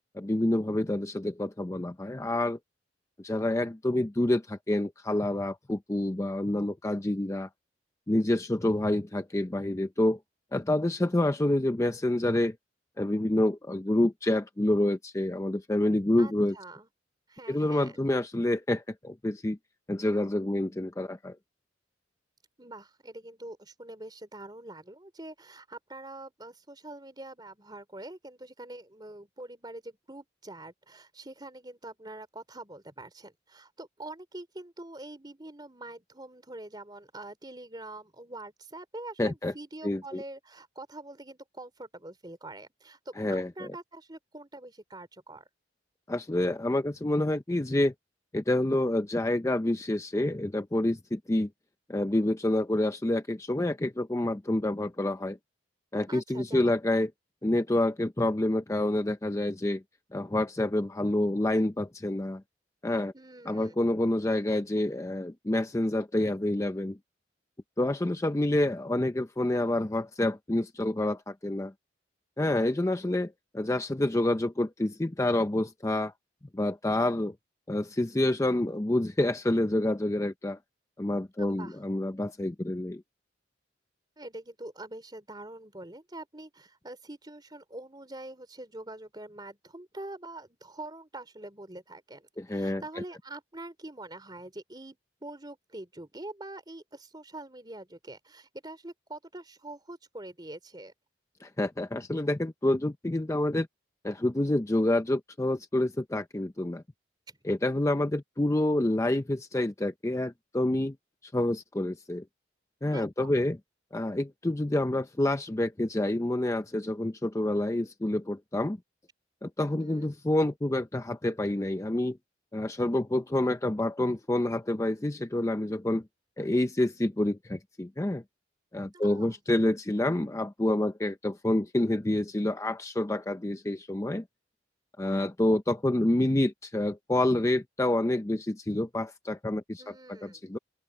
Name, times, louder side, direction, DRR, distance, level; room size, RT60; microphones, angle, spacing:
voice 1, 0.1-2.6 3.2-7.5 8.1-10.2 10.5-12.6 13.0-16.6 17.5-19.6 19.9-21.4 39.2-39.5 39.8-40.2 43.2-43.8 46.1-47.9 48.3-51.5 51.9-55.4 55.9-57.1 57.4-59.8 60.1-62.4 62.8-63.1 63.5-67.0 67.8-71.7 72.4-76.1 76.5-77.3 77.7-80.6 81.0-83.0 92.4-93.0 101.4-103.7 104.0-106.8 107.4-111.0 111.2-112.2 112.8-113.6 113.9-118.8 119.4-122.2 122.5-126.0 126.4-128.2 128.7-134.2 135.0-140.6, left 1 dB, 15° left, 0.5 m, -28 dB
voice 2, 16.2-16.9 17.3-18.0 22.6-45.4 56.1-56.7 63.1-63.7 81.4-81.8 84.2-100.9 107.3-107.4 112.9-113.3 119.8-120.1 128.9-129.4 139.8-140.4, right 2 dB, 25° right, 3.6 m, -45 dB
open air
head